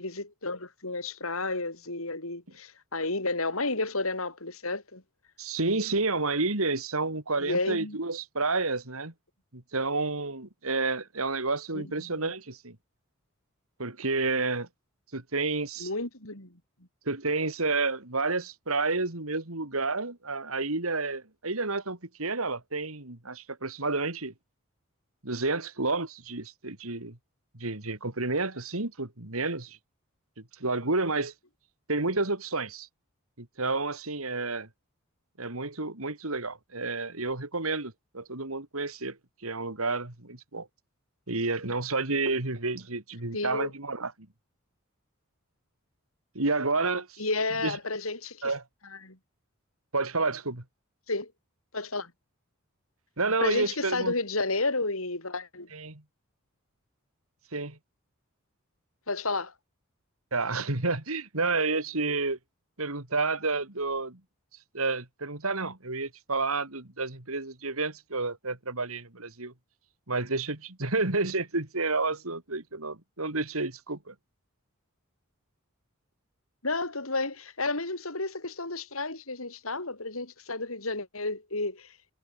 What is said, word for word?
visitando assim, as praias e ali a ilha, né? Uma ilha Florianópolis, certo? Sim, sim, é uma ilha e são E quarenta e aí? duas praias, né? Então, é, é um negócio Uhum. impressionante, assim, porque tu tens, Muito bonito. tu tens é, várias praias no mesmo lugar. A, a ilha é, a ilha não é tão pequena, ela tem, acho que aproximadamente duzentos quilômetros de, de, de, de comprimento, assim, por menos de, de largura, mas tem muitas opções. Então, assim, é, é muito, muito legal. É, eu recomendo para todo mundo conhecer, porque é um lugar muito bom. E é não só de viver, de, de visitar, mas Sim. de morar. E agora, E é deixa, pra gente que. é, pode falar, desculpa. Sim, pode falar. Não, não, Pra eu ia gente te que sai do perguntar. Rio de Janeiro e vai. Sim, sim. Pode falar. Tá. Não, eu ia te perguntar da- do, eh, perguntar não, eu ia te falar do- das empresas de eventos que eu até trabalhei no Brasil, mas deixa eu te, deixa eu te encerrar o assunto aí que eu não, não deixei, desculpa. Não, tudo bem. Era mesmo sobre essa questão das praias que a gente estava, pra gente que sai do Rio de Janeiro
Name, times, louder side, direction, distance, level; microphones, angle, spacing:
voice 1, 0.0-5.0 7.4-8.0 11.7-12.1 15.8-16.6 43.3-43.7 47.2-48.5 48.9-49.2 51.1-51.3 51.7-52.1 53.4-55.7 59.1-59.5 76.6-81.9, left 3 dB, 75° left, 6.6 m, -31 dB
voice 2, 5.4-9.1 9.5-12.8 13.8-14.7 15.1-15.9 17.1-24.3 25.2-27.2 27.5-29.8 30.6-31.3 31.9-32.9 33.4-34.7 35.4-39.2 39.4-40.7 41.3-44.1 46.4-47.2 47.6-47.8 48.4-48.6 49.9-50.6 53.2-54.1 55.7-56.0 57.5-57.8 60.3-62.4 62.8-64.2 64.7-69.5 70.1-74.2, right 3 dB, 80° right, 3.3 m, -30 dB
head